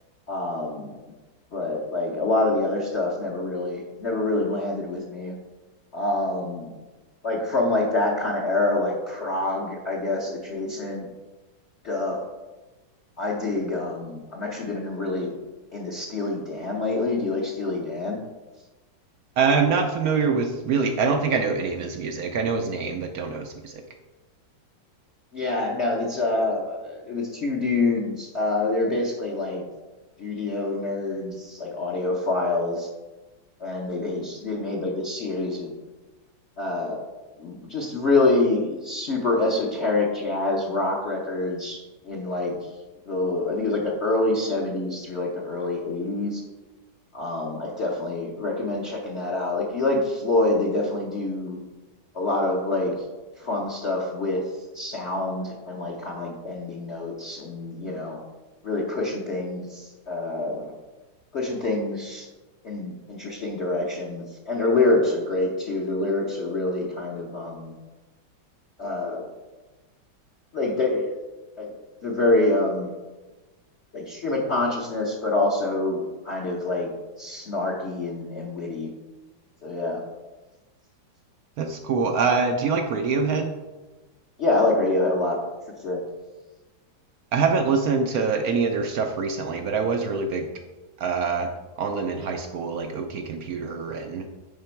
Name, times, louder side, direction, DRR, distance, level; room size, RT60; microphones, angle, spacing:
voice 1, 0.3-0.9 1.5-5.3 5.9-6.7 7.2-11.1 11.8-12.2 13.2-15.3 15.7-18.2 25.3-29.6 30.2-32.9 33.6-35.7 36.6-37.0 37.4-41.8 42.0-42.5 43.1-46.4 47.1-51.6 52.1-53.0 53.4-54.4 54.7-58.2 58.6-60.7 61.3-62.3 62.6-67.7 68.8-69.3 70.5-71.1 71.6-71.7 72.0-72.9 73.9-76.9 77.2-78.9 79.6-80.0 84.4-85.4 85.8-86.0, left 2 dB, 50° left, -2 dB, 0.9 m, -26 dB
voice 2, 19.4-23.8 81.6-83.5 87.3-90.5 91.0-91.5 91.8-94.3, right 5 dB, 75° right, 5 dB, 0.8 m, -24 dB
10.0 x 3.9 x 4.4 m, 1.2 s
omnidirectional pair, 2.1 m